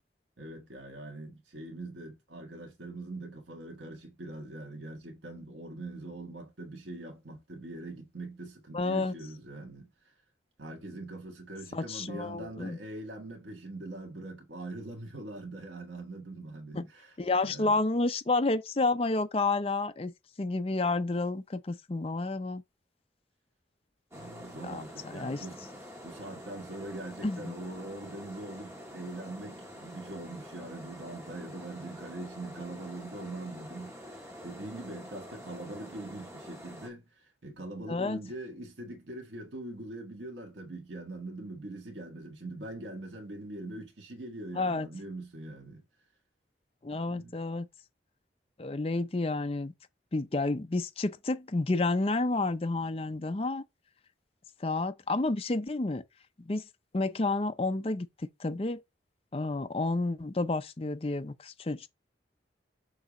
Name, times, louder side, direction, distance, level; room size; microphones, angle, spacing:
voice 1, 0.4-9.9 10.6-17.1 17.4-17.8 24.1-25.6 26.0-45.8 47.1-47.3, right 2 dB, 85° right, 1.5 m, -42 dB
voice 2, 8.7-9.1 11.7-12.8 16.7-16.9 17.2-20.1 20.4-22.6 24.6-25.4 27.2-27.6 37.9-38.2 44.5-44.9 46.8-47.7 48.6-49.7 50.1-53.6 54.6-56.0 56.4-56.7 56.9-58.1 58.4-58.8 59.3-61.9, left 2 dB, 30° left, 0.5 m, -30 dB
sound 1, 24.1-36.9, equal, 15° right, 1.4 m, -47 dB
6.6 x 2.8 x 5.0 m
head